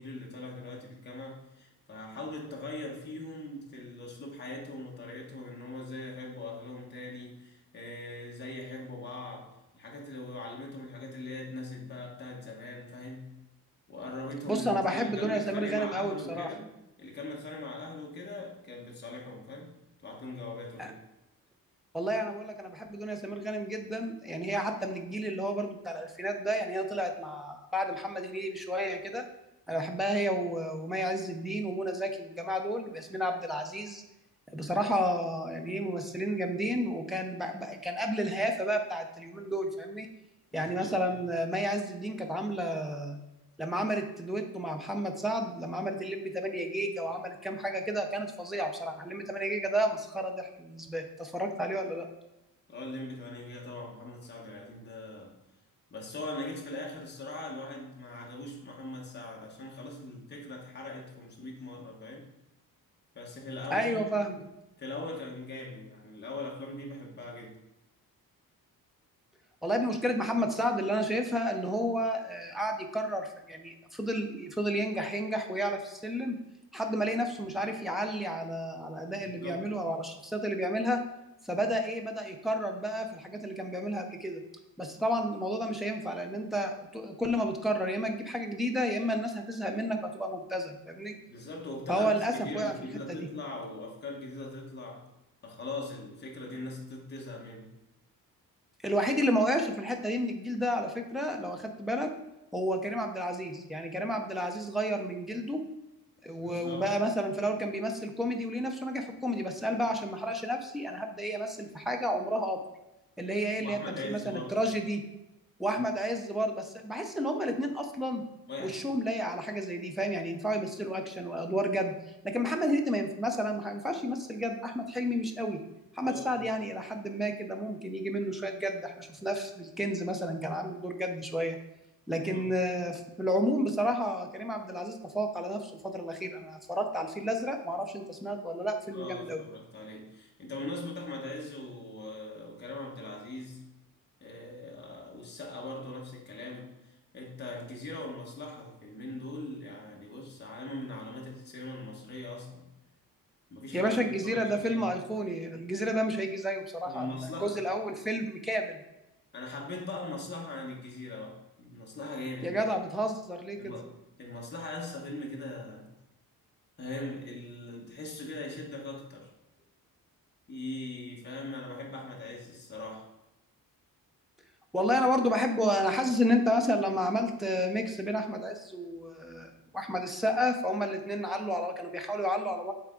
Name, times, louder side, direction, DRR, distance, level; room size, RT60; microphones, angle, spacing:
voice 1, 0.0-13.3 13.9-16.7 17.0-19.7 20.0-21.0 40.5-41.2 52.7-55.4 55.9-62.3 63.1-64.0 64.8-67.6 79.1-79.7 91.3-95.0 95.4-97.7 106.3-106.8 113.6-114.6 115.7-115.8 118.5-118.8 126.0-126.4 132.2-132.5 138.9-143.7 144.2-152.7 153.5-154.9 156.9-157.6 159.3-162.6 163.6-165.9 166.8-169.3 170.5-173.1, left 2 dB, 30° left, -1 dB, 1.2 m, -41 dB
voice 2, 14.5-16.5 20.8-20.9 21.9-29.3 29.7-34.0 34.5-40.1 40.5-43.2 43.6-52.1 63.7-64.3 69.6-76.4 76.7-81.0 81.4-84.4 84.8-91.1 91.9-92.7 93.1-93.3 98.8-102.1 102.5-105.6 106.2-112.6 113.2-115.0 115.6-118.2 118.6-121.9 122.2-125.6 125.9-131.6 132.1-139.4 153.7-158.8 162.4-163.8 174.7-182.7, equal, ahead, 3 dB, 0.5 m, -31 dB
8.2 x 3.4 x 3.7 m, 0.94 s
wide cardioid pair, 180°, 36 cm